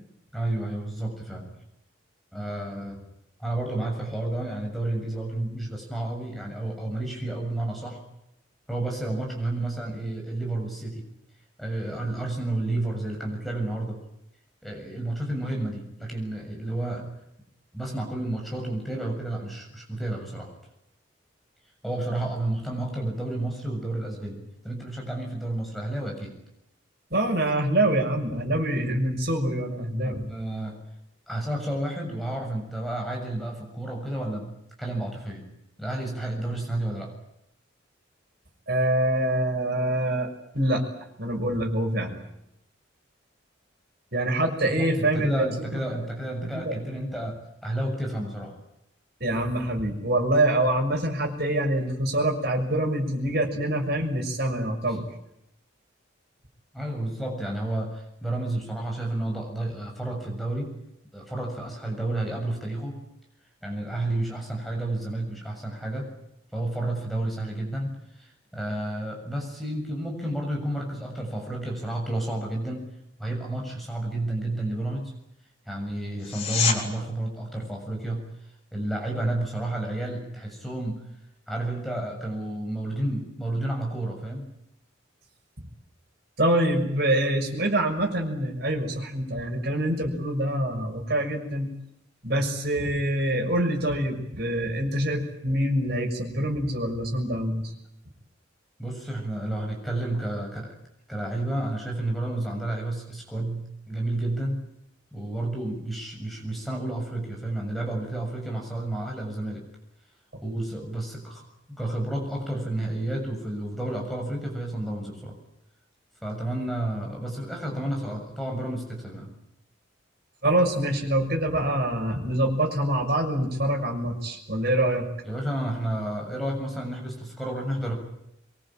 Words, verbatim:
ايوه ايوه بالظبط فعلا. آه انا برضو معاك في الحوار ده، يعني الدوري الانجليزي برضو مش بسمعه قوي يعني، او او ماليش فيه قوي بمعنى صح. هو بس لو ماتش مهم مثلا ايه الليفر والسيتي، آه الارسنال والليفر زي اللي كان بيتلعب النهارده، آه الماتشات المهمه دي. لكن اللي هو بسمع كل الماتشات ومتابع وكده، لا مش مش متابع بصراحه. هو بصراحه انا مهتم اكتر بالدوري المصري والدوري الاسباني. طب انت بتشجع مين في الدوري المصري؟ اهلاوي اكيد. اه انا اهلاوي يا عم، اهلاوي من صغري وانا اهلاوي. آه هسألك سؤال واحد وهعرف انت بقى عادل بقى في الكوره وكده ولا بتتكلم بعاطفيه. الاهلي يستحق الدوري السنه دي ولا لا؟ آه لا، انا بقول لك هو فعلا، يعني حتى ايه، انت فاهم كده انت ال- كده انت كده انت كده اكدت لي ان انت اهلاوي بتفهم بصراحه. يا عم حبيبي والله، او عامة حتى ايه، يعني الخسارة بتاعت بيراميدز دي جات لنا فاهم من السما يعتبر. ايوه بالظبط. يعني هو بيراميدز بصراحه شايف ان هو ض- ض- فرط في الدوري، فرط في اسهل دوري هيقابله في تاريخه. يعني الاهلي مش احسن حاجه والزمالك مش احسن حاجه، فهو فرط في دوري سهل جدا. آه بس يمكن ممكن برضه يكون مركز اكتر في افريقيا. بصراحه بطوله صعبه جدا، وهيبقى ماتش صعب جدا جدا لبيراميدز. يعني صن داونز عندها خبرات اكتر في افريقيا. اللعيبه هناك بصراحه العيال تحسهم، عارف انت، كانوا مولودين مولودين على كوره، فاهم. طيب آه، اسمه ايه ده عامة، ايوه صح، انت يعني الكلام اللي انت بتقوله ده واقعي جدا. بس آه، قول لي طيب، آه، انت شايف مين اللي هيكسب، بيراميدز ولا سان داونز؟ بص احنا لو هنتكلم ك... ك... كلاعيبه، انا شايف ان بيراميدز عندها لعيبه س- سكواد جميل جدا. وبرده مش مش مش سنه اولى افريقيا، فاهم يعني لعبوا قبل كده افريقيا مع سواء مع اهلي او الزمالك. وبس بس ك- كخبرات اكتر في النهائيات وفي ال- وفي دوري ابطال افريقيا فهي صن داونز بصراحه. فاتمنى، بس في الاخر اتمنى طبعا بيراميدز تكسب يعني. خلاص ماشي، لو كده بقى نظبطها مع بعض ونتفرج على الماتش، ولا ايه رأيك؟ يا باشا احنا ايه رايك مثلا نحجز تذكره ونروح نحضر؟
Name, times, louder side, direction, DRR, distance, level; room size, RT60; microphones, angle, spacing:
voice 1, 0.3-1.5 2.3-3.0 3.4-8.0 8.7-11.0 11.6-14.0 14.6-17.1 17.7-20.5 21.8-26.4 30.0-30.8 31.3-35.5 35.8-37.1 44.7-48.6 54.9-55.0 56.7-60.7 61.1-63.0 63.6-66.1 66.5-72.9 73.2-75.1 75.7-78.2 78.7-81.0 81.5-84.5 98.8-100.8 101.1-104.6 105.1-109.6 110.4-115.4 116.2-119.3 125.2-127.9, right 1 dB, ahead, 0 dB, 7.1 m, -31 dB
voice 2, 27.1-30.2 38.7-40.3 40.5-40.8 41.2-42.2 44.1-45.8 46.4-46.8 49.2-55.1 86.4-91.7 92.2-97.7 120.4-125.1, right 1 dB, 55° right, 3 dB, 6.4 m, -25 dB
sound 1, 76.2-76.8 88.1-88.2, left 7 dB, 35° left, 3.9 m, -26 dB
24.5 x 23.5 x 9.0 m, 0.80 s
head